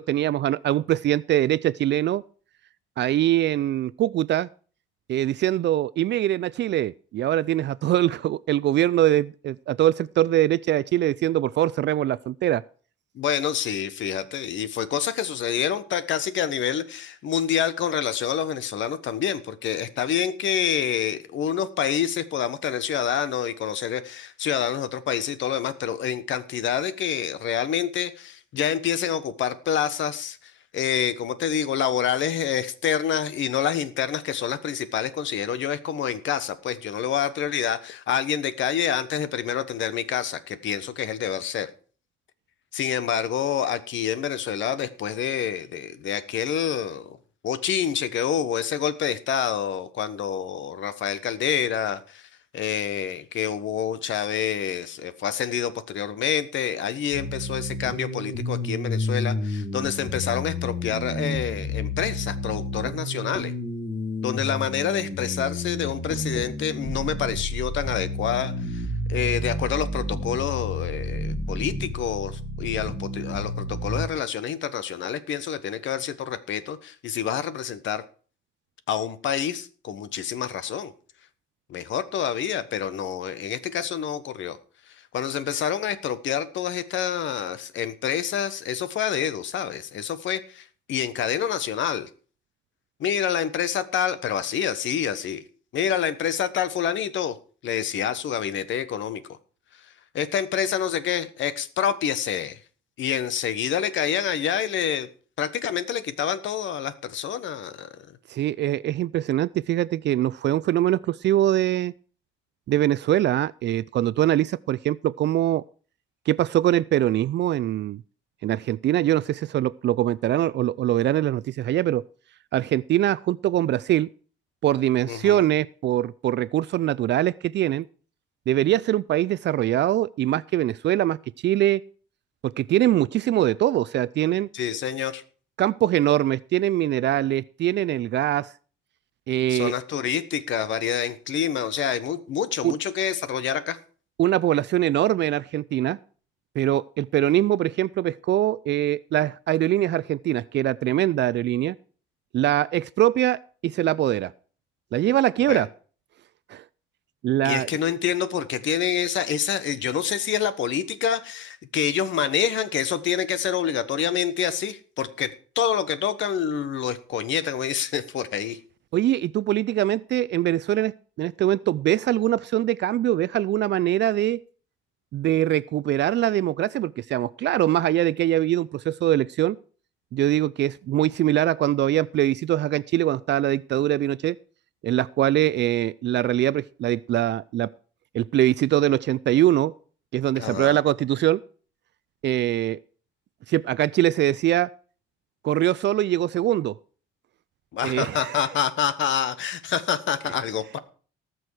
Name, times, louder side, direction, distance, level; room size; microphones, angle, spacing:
voice 1, 0.0-2.2 3.0-4.5 5.1-12.6 108.3-111.9 112.7-115.6 116.3-118.0 118.4-122.0 122.5-124.1 124.6-127.8 128.5-131.2 131.4-131.8 132.4-134.5 135.6-138.5 139.3-139.7 142.6-142.7 144.2-146.0 146.6-151.8 152.3-154.3 154.9-155.7 156.5-156.6 157.2-157.7 168.9-170.9 171.2-174.4 175.1-179.6 180.1-184.4 184.8-187.7 188.1-189.7 190.1-191.4 192.2-192.8 193.5-194.7 195.4-196.7 197.8-198.4, right 13 dB, 60° right, 0.4 m, -23 dB
voice 2, 13.1-30.4 30.7-41.7 42.7-47.2 47.4-52.3 52.5-63.5 64.2-78.0 78.9-80.9 81.7-84.6 85.1-92.1 93.0-95.4 95.7-97.3 97.6-99.2 100.1-102.6 103.0-105.1 105.4-108.1 125.0-125.4 134.5-135.2 139.5-143.8 155.5-155.7 157.4-168.6 190.4-190.8 197.7-200.8, left 9 dB, 75° left, 1.2 m, -27 dB
sound 1, 57.1-74.1, left 1 dB, 25° left, 4.9 m, -30 dB
18.5 x 6.3 x 4.8 m
cardioid pair, 90°, 20 cm